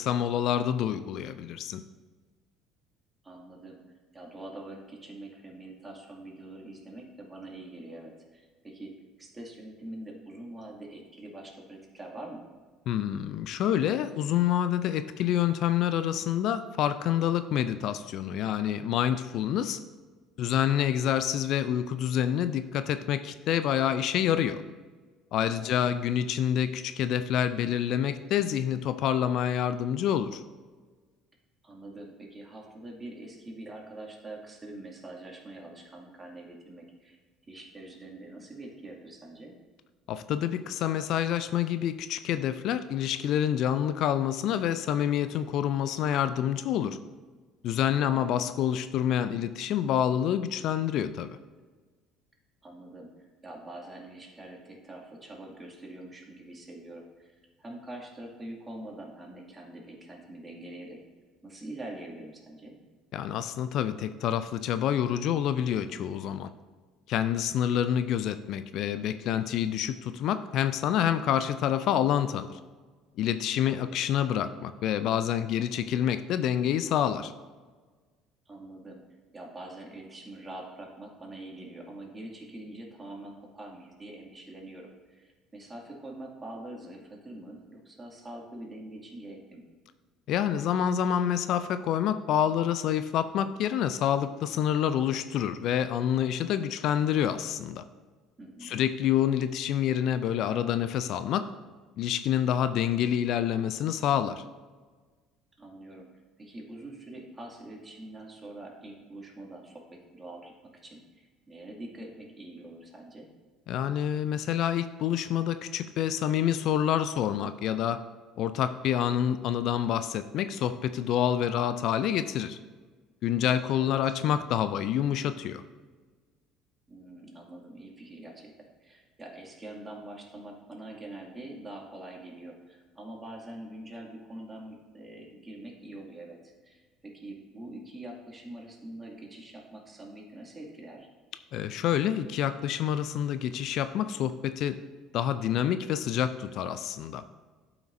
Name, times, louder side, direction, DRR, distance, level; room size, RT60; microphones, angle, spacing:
voice 1, 0.0-1.8 12.9-19.8 20.4-24.6 25.3-30.4 40.1-47.0 47.6-51.4 63.1-66.5 67.1-72.6 73.2-77.3 90.3-97.8 98.6-101.5 102.0-104.4 113.7-118.0 118.4-122.6 123.2-125.6 141.5-144.8 145.1-147.2, left 10 dB, 60° left, 11 dB, 0.3 m, -27 dB
voice 2, 3.2-3.8 4.1-8.9 9.2-12.5 25.5-25.9 31.6-37.2 37.5-39.6 47.9-48.3 52.6-61.0 61.4-62.8 73.6-73.9 78.5-79.0 79.3-89.6 98.4-98.8 105.6-106.1 106.4-110.5 110.8-113.3 123.7-124.1 126.9-141.1, right 1 dB, 25° right, -1 dB, 2.2 m, -44 dB
12.0 x 5.8 x 2.6 m, 1.4 s
hypercardioid pair, 60°, 0 cm